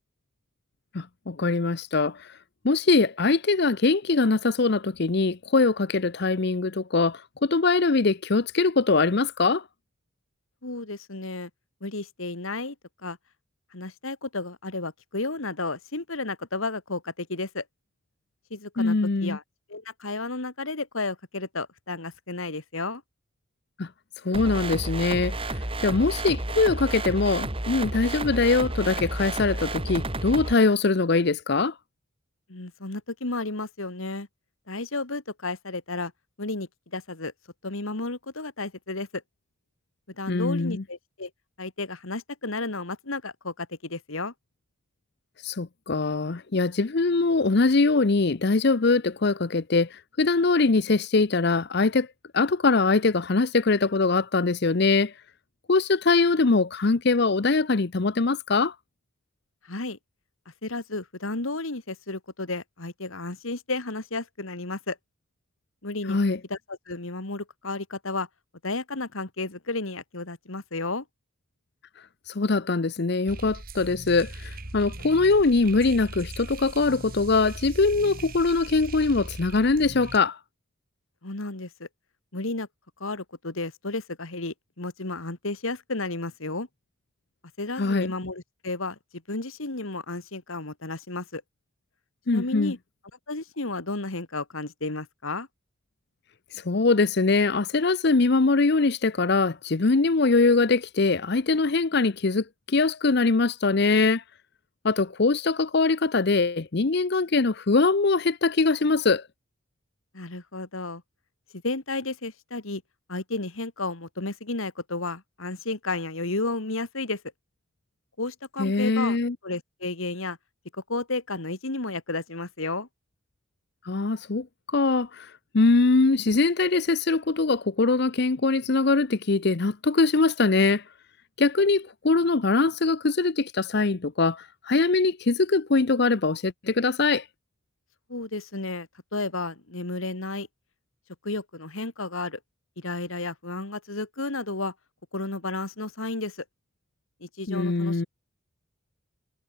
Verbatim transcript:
あ、わかりました。もし相手が元気がなさそうな時に声をかけるタイミングとか、言葉選びで気をつけることはありますか？そうですね。無理していないとか、話したいことがあれば聞くよなど、シンプルな言葉が効果的です。静うかな時ーん。や自然な会話の流れで声をかけると負担が少ないですよ。あ、そうなんですね。じゃあもし声をかけても、うん、大丈夫だよとだけ返された時、どう対応するのがいいですか？うん、そんな時もありますよね。大丈夫と返されたら、無理に聞き出さず、そっと見守ることが大切です。普う段通りにーん。接して、相手が話したくなるのを待つのが効果的ですよ。そっか。いや、自分も同じように「大丈夫？」って声かけて、普段通りに接していたら、相手後から相手が話してくれたことがあったんですよね。こうした対応でも関係は穏やかに保てますか？はい。焦らず普段通りに接することで相手が安心して話しやすくなります。無理に聞はい。き出さず見守る関わり方は穏やかな関係づくりに役立ちますよ。そうだったんですね。良かったです。あの、このように無理なく人と関わることが、自分の心の健康にもつながるんでしょうか？そうなんです。無理なく関わることでストレスが減り、気持ちも安定しやすくなりますよ。焦らずはい。見守る姿勢は自分自身にも安心感をもたらします。ちうんうなみに、ん。あなた自身はどんな変化を感じていますか？そうですね。焦らず見守るようにしてから、自分にも余裕ができて、相手の変化に気づきやすくなりましたね。あと、こうした関わり方で、人間関係の不安も減った気がします。なるほど。自然体で接したり、相手に変化を求めすぎないことは安心感や余裕を生みやすいです。こうしたへ関係がえ。ストレス軽減や自己肯定感の維持にも役立ちますよ。ああ、そっか。うーん、自然体で接することが心の健康につながるって聞いて納得しましたね。逆に心のバランスが崩れてきたサインとか、早めに気づくポイントがあれば教えてください。そうですね。例えば、眠れない、食欲の変化がある、イライラや不安が続くなどは心のバランスのサインです。日う常の楽しーん。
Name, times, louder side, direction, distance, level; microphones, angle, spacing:
voice 1, 0.9-2.3 2.6-9.6 18.8-19.4 23.8-23.9 24.2-31.7 40.3-40.8 45.4-52.1 52.3-55.1 55.7-58.7 66.1-66.4 72.3-80.4 87.8-88.1 92.3-92.7 96.5-104.2 104.8-109.2 118.6-119.4 123.8-130.8 131.4-137.2 147.5-148.0, left 3 dB, 50° left, 0.7 m, -22 dB
voice 2, 10.6-11.5 11.8-12.8 13.0-13.2 13.7-17.6 18.5-19.0 19.2-19.4 19.7-23.0 32.5-34.3 34.7-36.1 36.4-37.3 37.6-39.2 40.2-41.3 41.6-44.3 59.6-60.0 60.6-65.0 65.8-66.2 66.5-68.3 68.6-71.0 81.2-81.9 82.3-82.7 83.0-86.7 87.6-91.4 92.3-92.8 93.3-95.5 110.1-111.0 111.6-112.8 113.1-117.2 118.2-119.2 119.4-120.4 120.7-122.9 138.1-140.5 141.2-142.4 142.8-144.7 145.1-146.4 147.2-148.1, left 2 dB, 70° left, 2.2 m, -32 dB
sound 1, 24.3-30.5, right 2 dB, 25° right, 3.8 m, -31 dB
sound 2, 73.3-80.2, right 2 dB, 40° right, 2.6 m, -40 dB
head